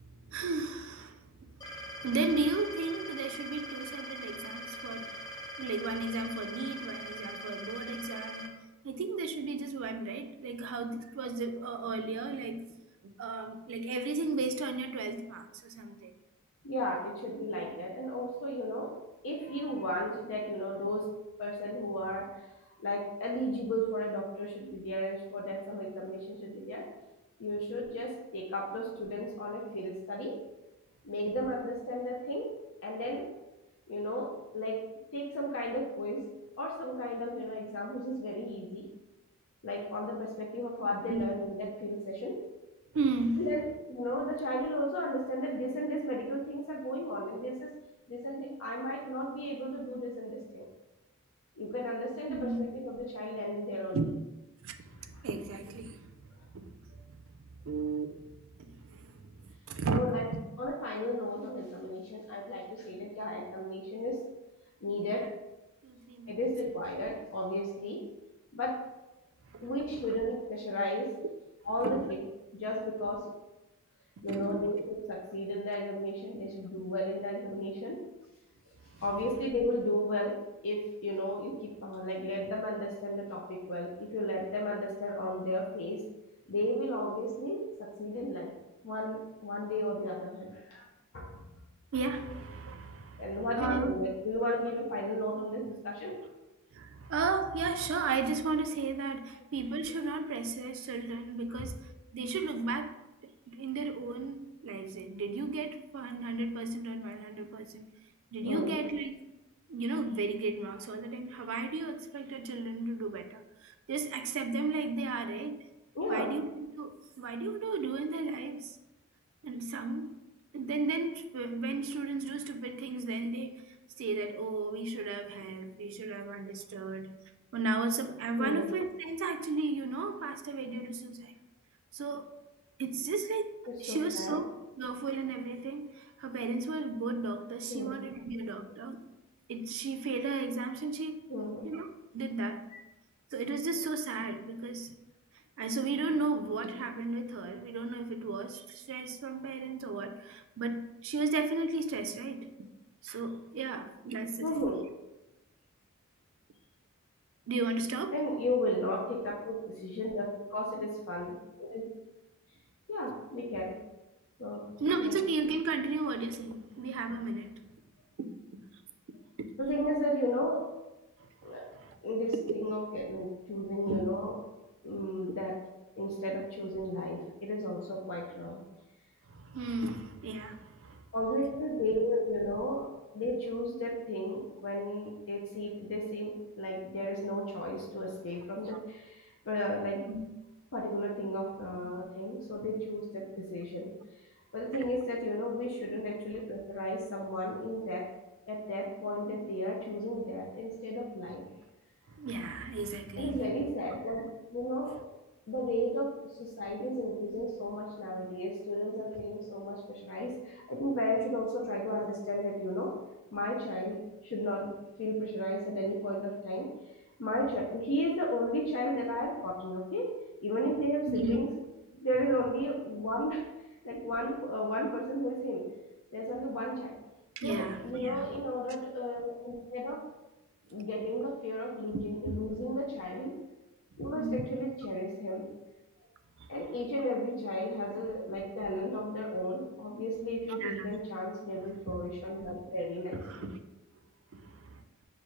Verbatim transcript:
Then do you think there should be two separate exams for, like one exam for NEET, one exam for board exam? I think there should be just one, right? Like how it was uh, earlier, like um, like everything based on your twelfth marks or something. Yeah, it should be like that. And also, you know, if you want that, you know, those person who are like eligible for a doctor should be there and for that some examination should be there, you should just take up those students on a field study, make them understand the thing, and then, you know, like take some kind of quiz or some kind of, you know, exam which is very easy, like on the perspective of what they learned in that field session. And then, Hmm. you know, the child will also understand that this and this medical things are going on, and this is this and this, I might not be able to do this and this thing. You can understand the perspective of the child and there only. Exactly. So, like on a final note of examination, I would like to say that yeah, examination is needed, Two, three it is minutes. required, obviously, but we shouldn't pressurize all the kids just because, you know, they should succeed in the examination, they should do well in the examination. Obviously they will do well if, you know, you keep uh, like let them understand the topic well. If you let them understand on their face, they will obviously succeed in life one one day or the other hand. Yeah. And what do you think? Like, Um, do you want to give a final note on this discussion? Uh, yeah, sure. I just want to say that people should not pressurize children because they should look back in their own lives. Eh, did you get one hundred percent or one hundred percent? Did you Hmm. get, like, you know, very great marks all the time? How- Why do you expect your children to do better? Just accept them like they are, right? Why do Yeah. you want to, why do you want to ruin their lives? And some then then when students do stupid things, then they say that, oh, we should have helped, we should have understood. Well, now some and one of my Hmm. friends actually, you know, passed away due to suicide. So it's just like It's she so was sad. so careful and everything. Her parents were both doctors. She Hmm. wanted to be a doctor. It she failed her exams and she, you Hmm. know, did that. So it was just so sad because and so we don't know what happened with her. We don't know if it was stress from parents or what. But she was definitely stressed, right? So yeah, that's the thing. Hmm. Do you want to stop? And you will not take up this decision just because it is fun. It is, yeah, we can. So, No, it's okay. You can continue what you're saying. We have a minute. the thing is that, you know, in this thing of getting, choosing, you know, mm, that instead of choosing life, it is also quite wrong. Hmm. Yeah. Obviously, they will, you know, they choose that thing when they see, they see like there is no choice to escape from that, uh, like particular thing of uh, thing. So they choose that decision. But the thing is that, you know, we shouldn't actually pressurize someone in that at that point that they are choosing death instead of life. Yeah. It is very Exactly. sad that, you know, the rate of suicide is increasing so much nowadays. Students are feeling so much pressurized. I think parents should also try to understand that, you know, my child should not feel pressurized at any point of time. My child, he is the only child that I have gotten, okay? Even if they have siblings, Hmm. there is only one, like one, uh, one person who is him. There's only one child. So, Yeah. you know, Yeah. in order to, uh, instead of getting the fear of losing, losing the child, you must actually cherish him. And each and every child has a like talent of their own. Obviously, if you give them chance, they will flourish on like very nicely.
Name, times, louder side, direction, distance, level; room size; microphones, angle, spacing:
voice 1, 0.2-1.6 1.9-5.3 5.6-8.5 8.8-12.7 13.0-16.1 41.1-41.3 42.9-43.4 52.3-52.8 53.9-54.1 54.6-56.8 57.1-57.2 57.5-58.2 58.6-60.0 65.8-66.4 69.5-69.7 71.8-72.1 74.3-74.6 78.9-79.0 91.9-93.9 96.7-101.8 102.1-107.9 108.3-109.1 109.7-115.7 116.1-118.8 119.4-120.2 120.5-123.6 124.0-127.2 127.5-131.3 131.9-132.3 132.8-133.5 133.8-139.0 139.5-141.2 141.6-141.9 142.1-142.6 143.3-144.9 145.6-152.7 153.0-154.6 157.5-158.2 164.8-167.6 168.2-168.4 171.2-172.0 173.9-174.0 179.3-181.0 188.7-188.8 190.1-190.2 202.1-203.5 221.1-221.4 227.4-228.4 231.9-232.3 234.0-234.5 236.4-236.5 240.6-241.0 241.9-242.0 243.2-243.6 244.3-244.8, right 3 dB, 65° right, 0.4 m, -35 dB
sound 1, 1.6-8.5, equal, 20° left, 0.4 m, -43 dB
voice 2, 16.6-19.0 19.2-21.0 21.4-22.3 22.8-26.9 27.4-30.4 31.0-32.5 32.8-33.3 33.9-34.8 35.1-36.2 36.6-38.8 39.6-42.4 43.4-47.7 48.1-50.7 51.6-54.0 55.1-55.2 59.9-60.2 60.6-64.2 64.8-65.2 66.3-68.0 68.5-68.8 69.6-71.1 71.6-72.2 72.5-73.2 74.2-78.0 79.0-80.4 80.6-86.0 86.5-88.5 88.8-90.8 91.1-91.4 93.2-96.2 101.5-101.7 108.4-108.7 115.9-116.3 128.4-128.7 133.7-134.3 137.7-137.9 141.3-141.7 154.4-154.8 158.1-161.8 162.9-163.7 164.4-164.6 165.0-165.1 169.6-170.6 171.4-171.7 172.0-174.3 174.8-175.5 176.0-178.6 181.1-190.0 190.7-193.9 194.5-198.0 198.5-201.5 203.2-204.2 204.5-205.0 205.5-212.9 213.3-214.0 214.2-214.7 215.0-216.7 217.2-220.1 220.4-221.5 221.9-223.4 223.8-225.6 226.1-226.9 227.4-230.0 230.7-233.4 234.0-235.4 236.5-243.5, equal, 65° left, 0.6 m, -34 dB
5.6 x 2.6 x 3.0 m
head